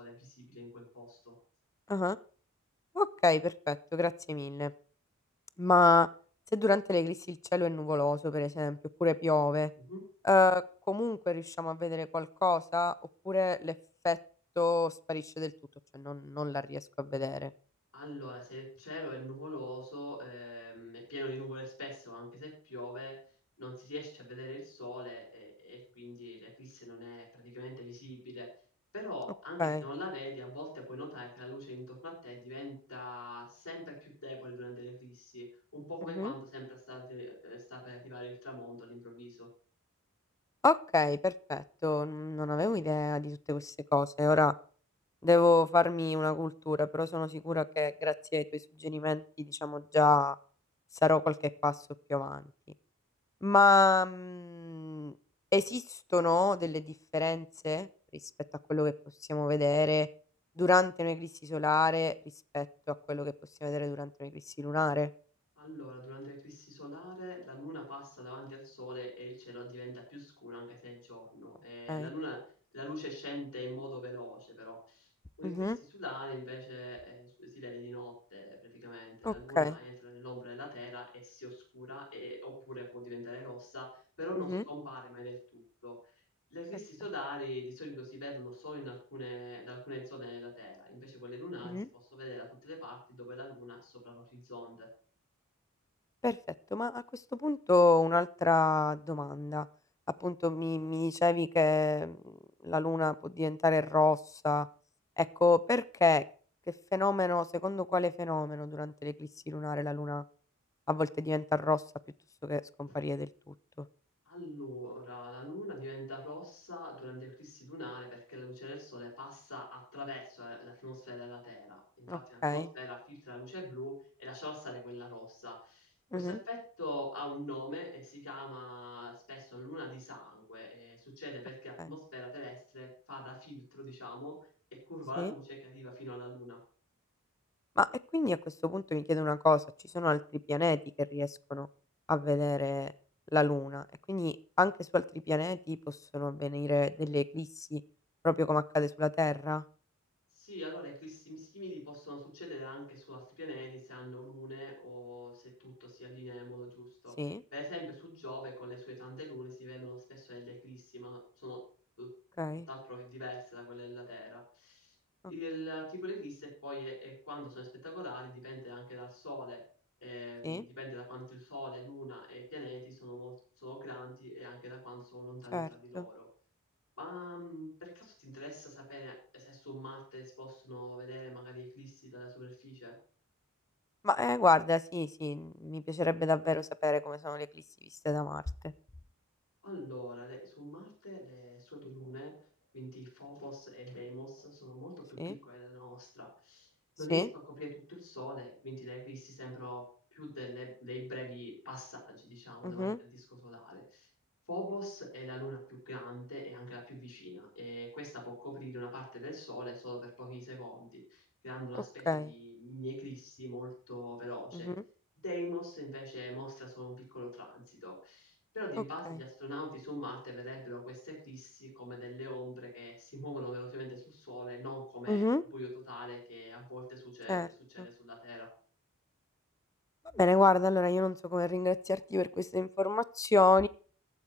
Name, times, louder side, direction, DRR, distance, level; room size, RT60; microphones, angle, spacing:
voice 1, 0.0-1.4 9.9-10.0 17.9-23.1 23.6-28.5 28.9-35.5 35.7-39.5 65.6-72.4 72.7-75.1 75.4-86.0 86.5-94.9 114.3-134.3 134.9-136.6 150.3-161.6 162.0-162.1 162.7-165.0 165.3-169.6 170.0-176.3 177.0-183.0 189.6-192.3 192.7-196.7 197.0-197.2 197.6-204.1 204.5-214.7 215.2-225.2 225.5-227.4 227.7-228.5, left 1 dB, 90° left, -4 dB, 5.8 m, -44 dB
voice 2, 3.0-4.7 5.6-6.1 6.5-9.7 10.2-12.9 13.3-13.7 14.0-14.2 14.6-15.5 15.9-17.5 29.6-29.8 36.2-36.3 40.6-44.5 45.2-48.4 48.8-50.4 51.0-51.7 52.1-52.4 53.4-55.1 55.5-57.9 58.7-58.9 59.3-60.1 60.6-62.1 62.5-63.3 63.6-65.1 71.9-72.1 75.4-75.8 79.2-79.8 84.5-84.6 91.6-91.9 96.2-96.4 96.7-99.7 100.2-102.3 102.6-104.2 104.4-104.7 105.2-106.2 106.9-110.2 110.9-111.8 112.4-113.3 113.8-113.9 122.1-122.7 126.1-126.4 131.8-131.9 135.2-135.3 137.8-137.9 138.1-138.4 138.6-139.6 139.9-140.2 140.5-141.7 142.1-142.9 143.3-147.8 148.2-149.6 157.2-157.4 162.4-162.7 170.4-170.6 175.5-175.7 175.9-176.0 184.0-187.5 188.0-188.4 195.2-195.4 197.1-197.3 202.6-203.0 212.1-212.3 214.6-214.7 225.1-225.4 227.3-227.5 227.8-227.9 230.1-233.7, left 3 dB, 15° left, 19 dB, 0.4 m, -29 dB
14.5 x 8.1 x 4.7 m, 0.43 s
head